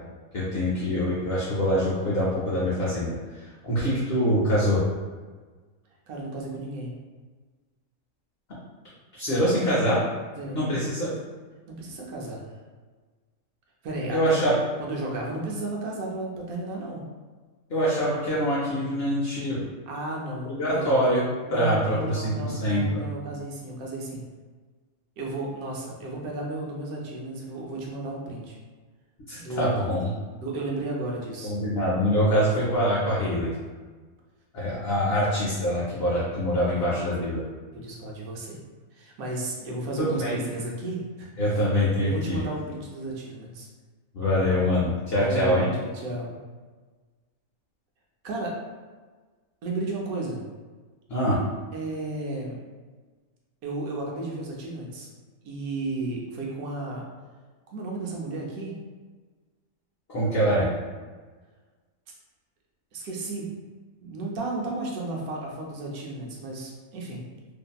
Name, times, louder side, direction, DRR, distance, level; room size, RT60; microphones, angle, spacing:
voice 1, 0.3-4.8 9.1-10.0 10.5-11.1 14.1-14.5 17.7-19.6 20.6-21.2 21.5-23.0 29.3-30.1 31.4-33.5 34.5-37.4 40.0-40.4 41.4-42.4 44.1-45.7 51.1-51.4 60.1-60.7, equal, 65° left, -7 dB, 0.6 m, -24 dB
voice 2, 6.1-6.9 10.4-10.7 11.0-11.1 11.7-12.4 13.8-14.4 14.8-17.0 19.9-21.0 21.4-24.2 25.2-28.6 29.4-29.9 30.4-31.5 36.9-37.0 37.7-38.6 38.9-41.6 42.0-43.7 45.2-46.3 48.2-48.6 49.6-50.4 51.7-52.6 53.6-55.1 55.4-57.0 57.7-58.8 62.9-63.5 64.0-67.5, right 2 dB, 75° right, -2 dB, 1.0 m, -33 dB
2.7 x 2.5 x 2.2 m, 1.4 s
omnidirectional pair, 1.6 m